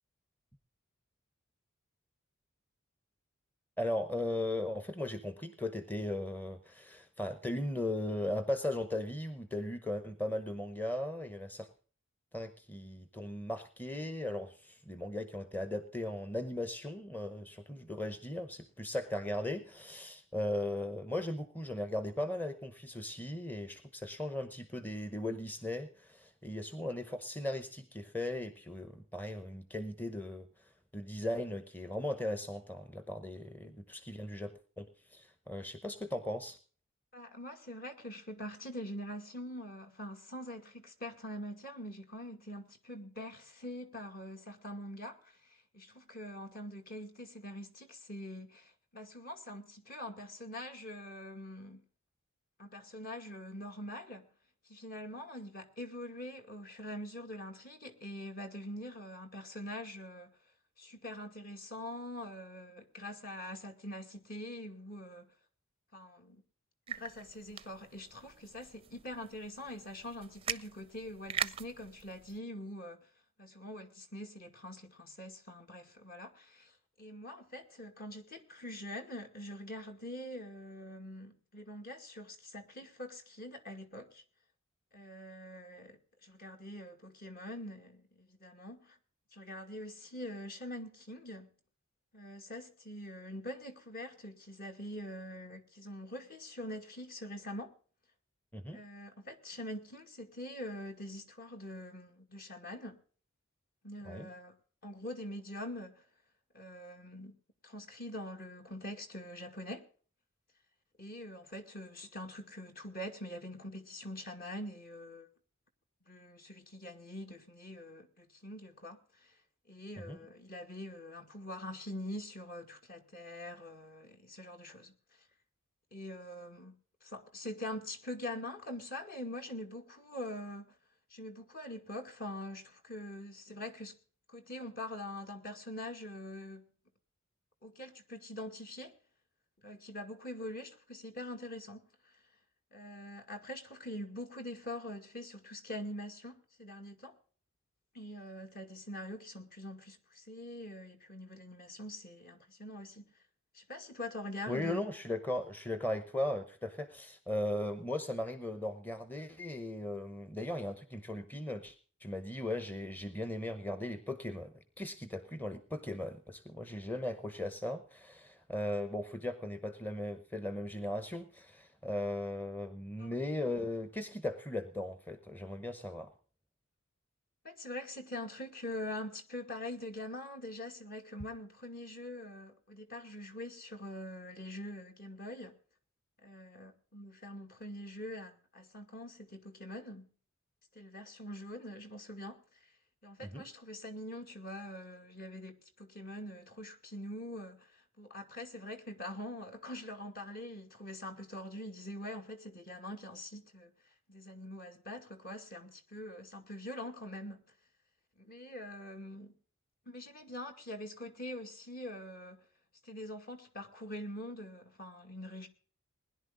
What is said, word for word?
Alors, euh, en fait, moi j'ai compris que toi, t'étais, euh, enfin, t'as eu une, euh, un passage dans ta vie où t'as lu quand même pas mal de mangas. Il y en a certains qui t'ont marqué. Alors, des mangas qui ont été adaptés en animation, euh, surtout, je devrais-je dire. C'est plus ça que t'as regardé. Euh, moi, j'aime beaucoup. J'en ai regardé pas mal avec mon fils aussi, et je trouve que ça change un petit peu des, des Walt Disney. Et il y a souvent un effort scénaristique qui est fait, et puis euh, pareil, une qualité de, de design qui est vraiment intéressante hein, de la part des, de tout ce qui vient du Japon. Euh, je sais pas ce que t'en penses. Bah, moi, c'est vrai que je fais partie des générations, euh, enfin, sans être experte en la matière, mais j'ai quand même été un petit peu bercée par euh, certains mangas. Et je trouve que en termes de qualité scénaristique, c'est bah, souvent c'est un petit peu un personnage, euh, un personnage euh, normal qui finalement il va évoluer au fur et à mesure de l'intrigue et va devenir euh, un personnage euh, super intéressant euh, grâce à, à sa ténacité ou euh, enfin, grâce à ses efforts. Et je trouve que ça, c'est hyper intéressant et ça change un petit peu du côté Walt Disney, comme tu l'as dit, où euh, bah, souvent Walt Disney, c'est les princes, les princesses, enfin bref, voilà. Et moi, en fait, quand j'étais plus jeune, je regardais euh, les mangas sur ce qui s'appelait Fox Kids à l'époque. Euh, je regardais euh, Pokémon, euh, évidemment. Je regardais aussi euh, Shaman King. Euh, ça, c'était euh, une bonne découverte qu'ils avaient, euh, qu'ils ont refait sur Netflix récemment. Mhm. Euh, en fait, Shaman King, c'était euh, des histoires de, de chamans, Ouais. euh, en gros des médiums euh, transcrits dans le contexte euh, japonais. Et euh, en fait, euh, c'était un truc euh, tout bête, mais il y avait une compétition de chamans et euh, le- celui qui gagnait il devenait euh, le king, quoi. Et Mhm. euh, il avait euh, un pouvoir infini sur euh, toute la Terre euh, et ce genre de choses. Et euh, enfin, c'était un petit peu gamin comme ça, mais moi j'aimais beaucoup, euh, j'aimais beaucoup à l'époque. Enfin, je trouve que c'est vrai que ce côté, on part d'un d'un personnage euh, auquel tu peux t'identifier, euh, qui va beaucoup évoluer. Je trouve que c'est hyper intéressant. Euh, après, je trouve qu'il y a eu beaucoup d'efforts euh, de faits sur tout ce qui est animation ces derniers temps. Et euh, tu as des scénarios qui sont de plus en plus poussés. Euh, et puis au niveau de l'animation, c'est impressionnant aussi. Je sais pas si toi t'en Oui, non, regardes. non, je suis d'accord, je suis d'accord avec toi, euh, tout à fait. Euh, moi, ça m'arrive d'en regarder, et euh, d'ailleurs, il y a un truc qui me turlupine. Tu, tu m'as dit, ouais, j'ai, j'ai bien aimé regarder les Pokémon. Qu'est-ce qui t'a plu dans les Pokémon? Parce que moi, j'ai jamais accroché à ça. Euh, bon, faut dire qu'on n'est pas tout la même, fait de la même génération. Euh, mais euh, qu'est-ce qui t'a plu là-dedans, en fait? J'aimerais bien savoir. En fait, c'est vrai que c'était un truc euh, un petit peu pareil de gamin. Déjà, c'est vrai que moi, mon premier jeu, euh, au départ, je jouais sur euh, les jeux euh, Game Boy. Euh, on me faire mon premier jeu à, à cinq ans, c'était Pokémon. C'était la version jaune, je m'en souviens. Et en fait, moi, je Mhm. trouvais ça mignon, tu vois. euh, Il y avait des petits Pokémon euh, trop choupinous. euh. Bon, après, c'est vrai que mes parents, euh, quand je leur en parlais, ils trouvaient ça un peu tordu. Ils disaient, ouais, en fait, c'est des gamins qui incitent euh, des animaux à se battre, quoi. C'est un petit peu, euh, c'est un peu violent quand même. Mais, euh, mais j'aimais bien. Puis il y avait ce côté aussi, euh, c'était des enfants qui parcouraient le monde, euh, enfin une région.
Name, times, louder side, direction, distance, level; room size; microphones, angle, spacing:
voice 1, 3.8-11.7 12.3-36.6 98.5-98.8 104.0-104.3 120.1-120.2 154.5-161.7 162.0-176.1 193.2-193.5, left 1 dB, 10° left, 0.9 m, -38 dB
voice 2, 37.1-51.8 52.6-54.3 54.7-60.3 60.8-65.3 65.9-66.4 66.9-73.1 73.4-84.2 84.9-89.0 89.3-91.5 92.1-97.8 98.7-103.0 103.8-104.5 104.8-106.0 106.5-107.3 107.6-109.9 111.0-115.3 116.1-119.3 119.7-124.9 125.9-126.8 127.0-130.7 131.1-134.0 134.3-136.7 137.6-139.0 139.6-141.9 142.7-147.2 147.9-153.0 153.5-154.9 173.0-173.1 177.4-185.5 186.2-190.1 190.7-192.4 193.0-203.7 204.1-207.5 208.2-209.3 209.9-212.4 212.8-215.5, left 1 dB, 45° left, 2.3 m, -44 dB
sound 1, 66.9-72.4, right 7 dB, 25° right, 0.6 m, -42 dB
20.5 x 11.0 x 3.8 m
head